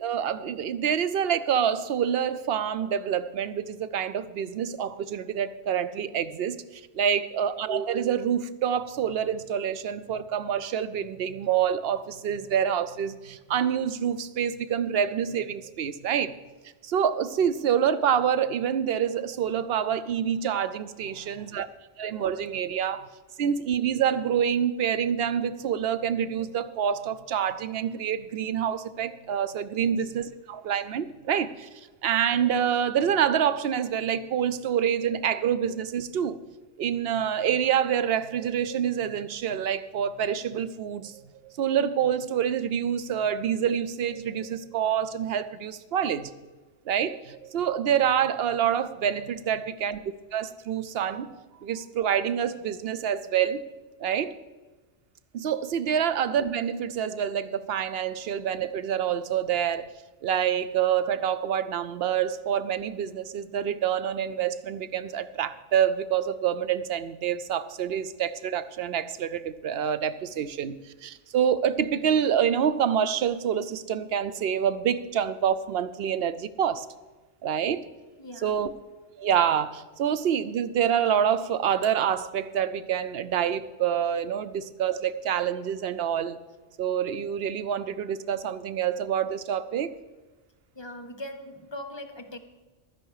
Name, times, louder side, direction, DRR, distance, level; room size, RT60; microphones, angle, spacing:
voice 1, 0.0-6.6 6.9-16.3 16.8-21.7 22.0-23.1 23.4-31.7 32.0-36.4 36.8-41.2 41.6-46.3 46.9-50.0 50.3-53.7 54.0-54.4 55.3-59.9 60.2-76.9 77.4-77.8 78.4-78.7 79.2-86.4 86.8-89.9, right 8 dB, 65° right, 14 dB, 0.8 m, -27 dB
voice 2, 21.0-21.5 29.7-30.0 55.9-56.0 78.2-78.7 90.7-92.4, left 1 dB, 30° left, 9 dB, 0.6 m, -42 dB
11.5 x 10.0 x 4.8 m, 1.3 s
omnidirectional pair, 1.2 m